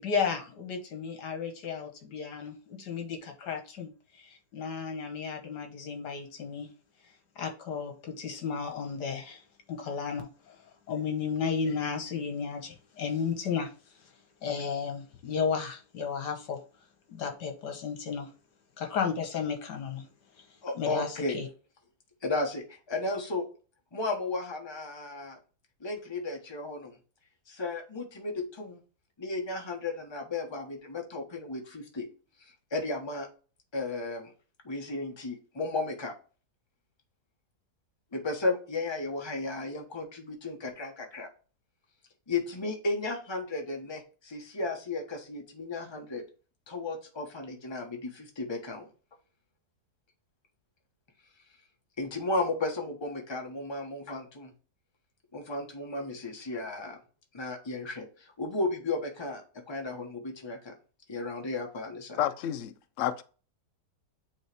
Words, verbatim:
bia ubetumi a reach out bia no utumi de kakra tum na nyame adoma December yitimi akọ put a smile on the nkolano omenim na yina so yeni age enuntina eh yewa yewa ha for that purpose ntino kakra mpese meka no no me asike e that's it and also mo amowa ha na link ni da kire ho no se mutimi de tum ni enya one hundred and above am de metopin with fifty e dia ma um we say nti mo momeka me pese yen ya ye wo ha ya yen contributing kakra kakra yetimi enya one hundred and ne se si ase e kase yetimi nya one hundred towards orphanage na me di fifty back out nti mo am pese mo bomeka no mo ma mo fantum mo fantum ma me se si a na yen hwe obi obi bi obeka e kwan da ho no betimi aka ye round here pa ne sa easy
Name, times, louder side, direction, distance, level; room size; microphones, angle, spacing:
voice 1, 0.0-6.7 7.3-9.4 9.7-10.6 10.9-13.7 14.4-16.6 17.1-18.3 18.8-20.0 20.4-20.5 20.7-21.5, left 6 dB, 70° left, 1.7 m, -33 dB
voice 2, 20.6-21.4 22.2-23.5 23.9-25.4 25.8-27.0 27.5-28.8 29.2-32.1 32.4-33.3 33.7-34.3 34.6-36.1 38.1-41.3 42.3-46.2 46.7-48.9 52.0-54.5 55.3-57.0 57.3-60.7 61.1-62.2, left 2 dB, 20° left, 1.1 m, -34 dB
voice 3, 62.2-63.2, left 11 dB, 90° left, 0.6 m, -30 dB
9.0 x 3.2 x 3.4 m
omnidirectional pair, 1.9 m